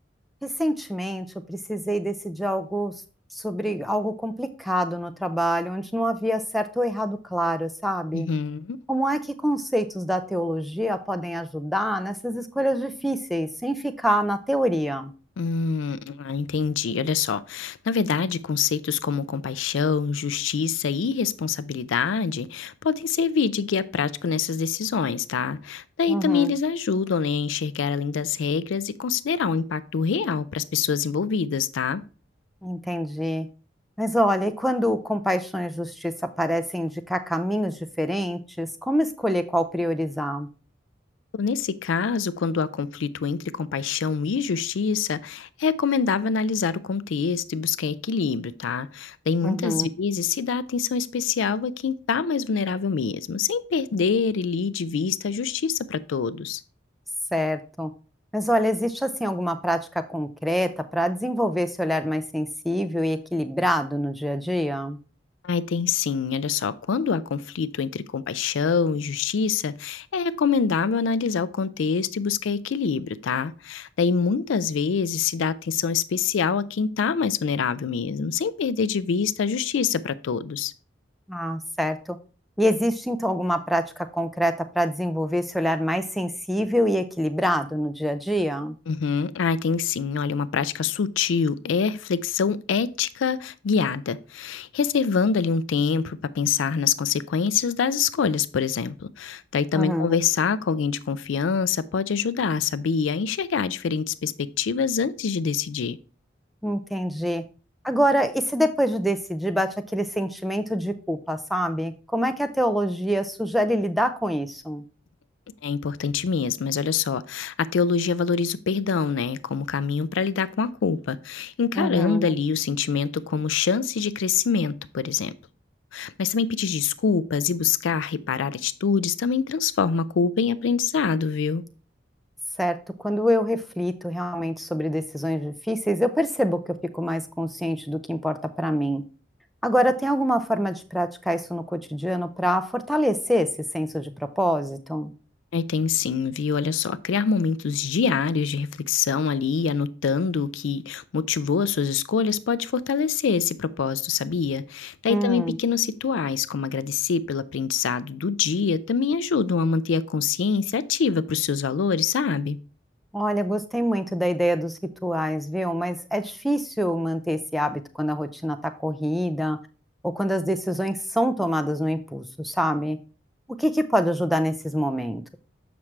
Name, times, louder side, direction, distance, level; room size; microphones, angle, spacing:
voice 1, 0.4-2.9 3.3-8.3 8.9-15.1 26.1-26.5 32.6-33.5 34.0-40.5 49.4-49.9 57.3-57.9 58.3-65.0 81.3-82.2 82.6-88.8 99.7-100.2 106.6-107.4 107.8-114.8 121.8-122.4 132.6-139.0 139.6-143.5 143.7-145.1 155.1-155.6 163.1-169.6 170.0-173.0 173.6-175.4, equal, ahead, 0.4 m, -26 dB
voice 2, 8.1-8.8 15.4-32.0 41.3-56.6 65.4-80.7 88.9-106.0 115.6-125.3 125.9-131.6 145.5-162.6, left 6 dB, 80° left, 0.4 m, -25 dB
7.2 x 6.0 x 3.2 m
head